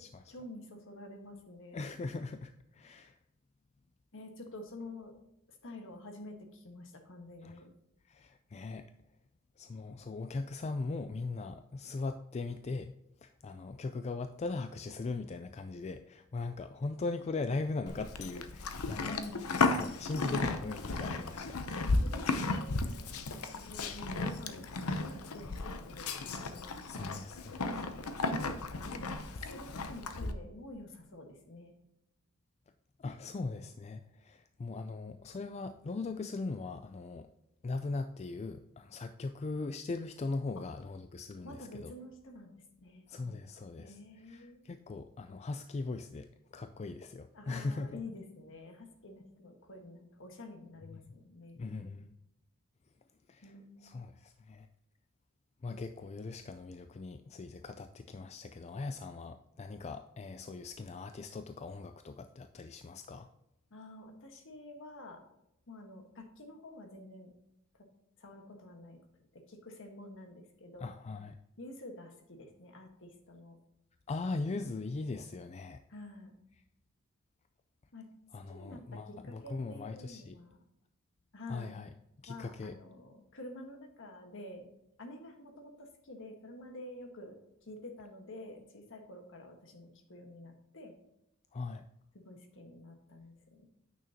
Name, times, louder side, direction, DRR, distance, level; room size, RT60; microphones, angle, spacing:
voice 1, 0.3-1.9 4.1-5.1 5.6-7.7 18.9-19.6 21.8-26.8 28.7-31.8 40.5-40.6 41.4-43.1 43.8-44.7 47.3-51.6 53.4-54.0 63.7-65.2 65.7-67.3 68.2-69.0 69.3-70.9 71.6-73.6 75.9-76.3 77.9-78.1 78.5-80.6 81.3-81.7 82.3-84.7 85.0-90.9 92.1-93.7, left 2 dB, 60° left, 4 dB, 1.5 m, -49 dB
voice 2, 1.7-3.2 7.4-7.6 8.1-8.9 9.6-12.9 13.2-19.2 19.7-21.6 26.8-27.9 33.0-37.3 37.6-41.9 43.1-44.0 44.3-46.3 46.5-48.0 50.9-51.1 51.6-52.1 53.3-53.5 53.8-54.7 55.6-63.3 70.8-71.4 74.1-75.8 78.3-80.4 81.5-81.9 82.2-82.7 91.5-91.9, left 3 dB, 30° left, 9 dB, 0.3 m, -39 dB
Livestock farm animals working animals, 17.9-30.3, left 3 dB, 80° left, 0.8 m, -35 dB
9.1 x 6.2 x 2.9 m, 0.85 s
head